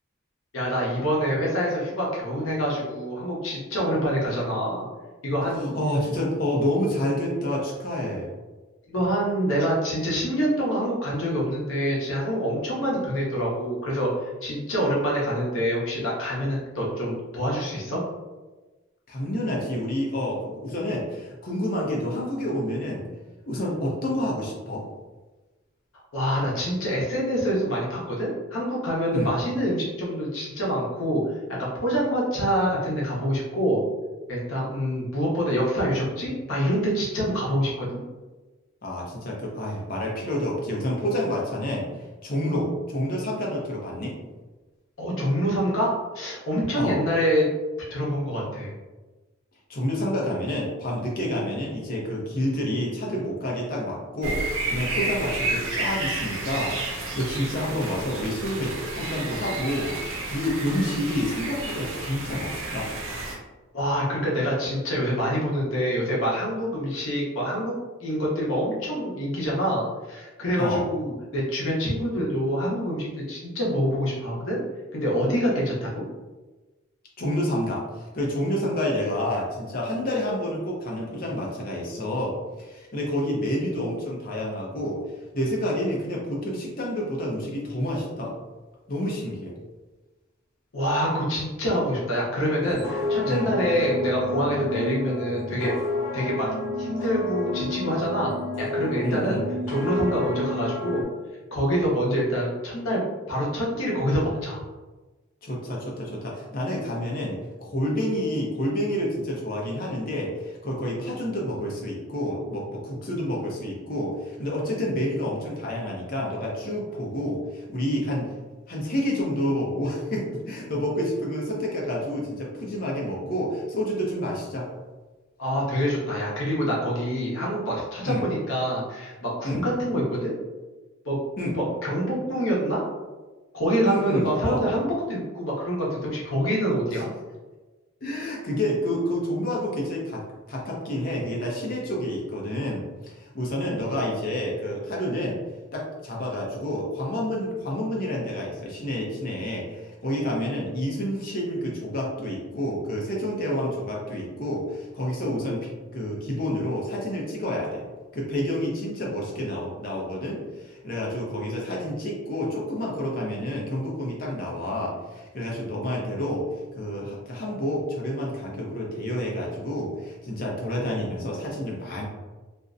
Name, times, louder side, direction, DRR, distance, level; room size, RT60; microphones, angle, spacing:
voice 1, 0.5-4.9 5.2-5.7 8.9-18.0 26.1-31.2 31.6-33.8 34.3-37.9 45.0-47.5 47.9-48.7 63.7-67.7 68.0-74.6 74.9-76.1 90.7-95.7 96.1-96.5 96.8-99.4 99.7-101.0 101.5-103.0 103.3-104.6 125.4-130.3 131.0-131.2 131.5-132.8 133.5-137.1, equal, 75° left, -5 dB, 0.8 m, -26 dB
voice 2, 5.6-8.3 19.1-23.1 23.5-24.8 29.1-29.3 38.8-41.9 42.2-44.1 46.8-47.0 49.7-62.9 70.6-70.8 77.2-85.0 85.3-88.3 88.9-89.5 93.3-93.5 99.0-99.4 105.4-118.3 118.7-124.7 128.0-128.2 129.4-129.6 131.4-131.6 133.8-134.6 136.9-137.0 138.0-140.2 140.5-145.4 145.7-157.9 158.1-166.5 166.7-172.0, left 1 dB, 45° left, -2 dB, 0.6 m, -29 dB
sound 1, 54.2-63.4, right 2 dB, 75° right, 0.5 m, -31 dB
La volée cloches d'Amiens Cathedral france, 92.6-101.0, left 2 dB, 10° right, 0.8 m, -30 dB
2.5 x 2.1 x 2.5 m, 1.2 s
head